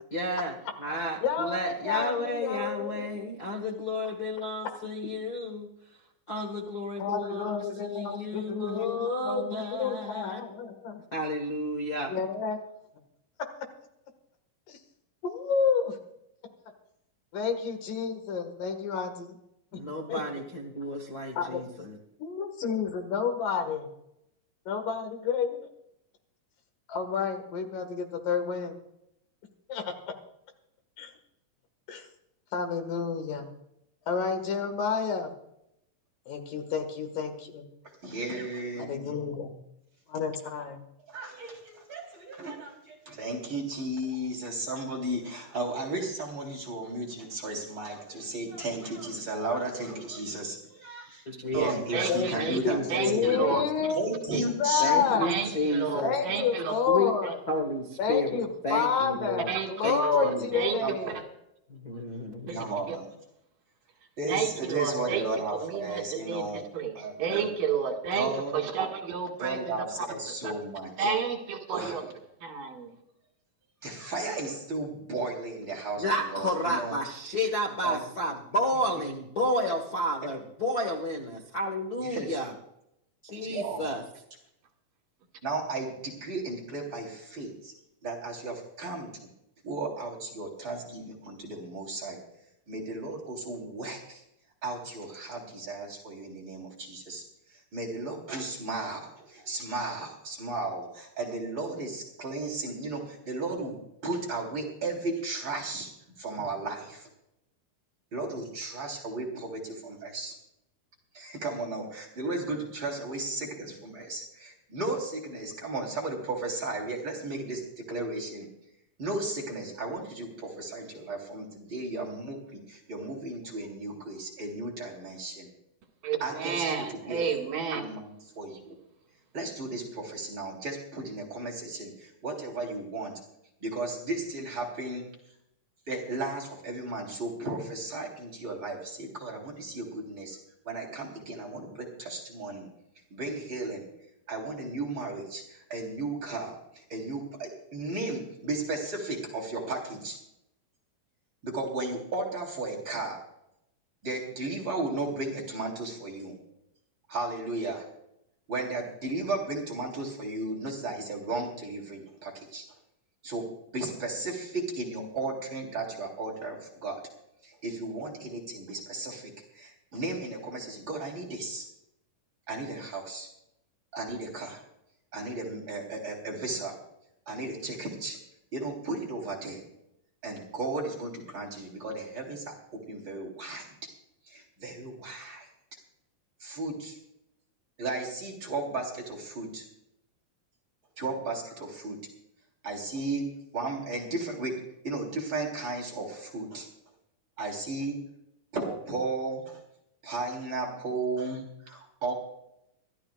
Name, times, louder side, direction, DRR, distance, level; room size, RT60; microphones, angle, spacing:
voice 1, 0.1-5.7 6.3-10.4 11.1-12.1 19.7-22.0 51.2-53.6 54.8-56.1 56.9-57.1 57.5-59.5 59.8-60.5 61.7-62.8 76.0-82.5 83.2-84.0, left 1 dB, 40° left, 2 dB, 1.4 m, -31 dB
voice 2, 1.2-3.1 7.0-11.0 12.1-12.6 14.7-14.8 15.2-16.0 17.3-19.4 19.7-19.8 20.1-20.2 21.4-21.6 22.2-23.9 24.7-25.7 26.9-28.8 29.7-29.9 31.0-31.1 31.9-32.1 32.5-33.5 34.0-35.3 36.3-37.6 38.8-39.6 40.1-40.8 52.1-52.8 53.0-54.0 54.5-55.3 56.0-57.4 58.0-61.2, left 6 dB, 75° left, 6 dB, 3.4 m, -30 dB
voice 3, 38.0-39.2 41.1-51.3 51.5-53.5 53.9-55.2 60.8-61.2 62.5-63.1 64.2-66.6 66.9-67.4 68.1-68.6 69.4-71.1 71.7-72.0 73.8-77.0 77.8-78.1 80.2-80.3 82.0-82.3 83.4-83.9 85.4-87.7 88.0-89.3 89.6-92.2 92.7-94.2 94.6-105.9 106.2-107.1 108.1-110.3 111.1-118.5 119.0-125.5 126.2-127.2 127.7-128.7 129.3-133.2 133.6-135.1 135.9-140.4 140.6-142.7 143.1-143.9 144.3-150.2 151.4-153.2 154.0-156.4 157.1-157.9 158.5-162.6 163.2-167.0 167.4-171.7 172.5-173.3 173.9-174.6 175.1-176.8 177.3-178.2 178.5-179.6 180.2-183.7 184.3-185.5 186.4-187.0 187.8-189.7 191.0-192.1 192.6-196.7 197.4-198.0 198.5-199.6 200.0-202.1, right 2 dB, 35° right, -1 dB, 4.1 m, -35 dB
voice 4, 51.5-52.6 52.9-53.6 54.3-54.4 55.2-56.7 57.2-57.3 59.5-60.8 62.5-62.6 62.9-63.0 64.3-65.2 65.6-66.5 66.7-66.9 67.2-68.3 68.5-69.6 71.0-72.1 72.4-72.9 126.0-127.8, right 6 dB, 80° right, 2 dB, 3.5 m, -31 dB
24.5 x 14.0 x 2.4 m, 0.80 s
omnidirectional pair, 3.9 m